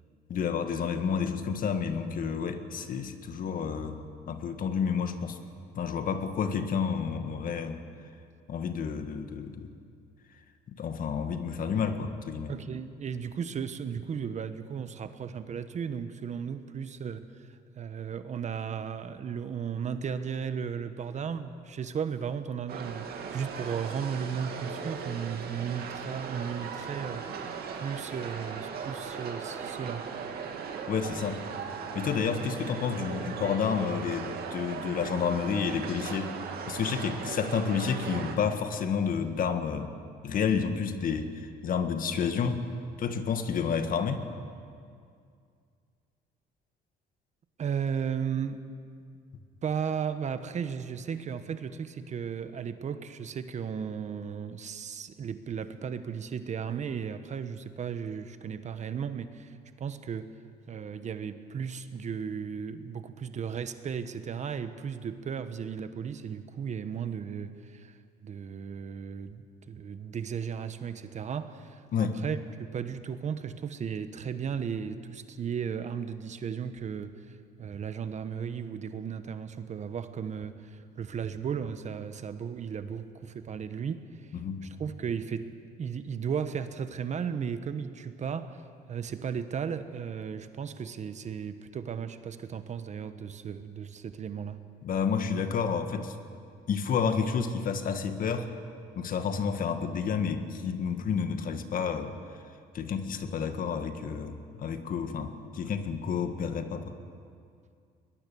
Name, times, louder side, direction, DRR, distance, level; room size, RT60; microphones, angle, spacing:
voice 1, 0.3-5.4 5.7-7.8 8.5-9.7 10.7-12.5 30.9-31.5 31.9-36.4 36.7-39.9 40.2-42.6 43.0-44.3 71.9-72.2 84.4-84.7 94.8-96.2 96.7-98.5 98.9-102.1 102.7-107.0, left 6 dB, 55° left, 8 dB, 1.8 m, -30 dB
voice 2, 12.5-17.5 17.8-27.5 27.8-30.1 47.6-48.6 49.6-60.3 60.7-72.4 72.7-85.5 85.8-88.6 88.9-94.6, right 7 dB, 45° right, 11 dB, 1.2 m, -35 dB
sound 1, 22.7-38.4, right 6 dB, 65° right, 2.5 m, -38 dB
21.5 x 21.0 x 7.0 m, 2.3 s
cardioid pair, 105°, 17 cm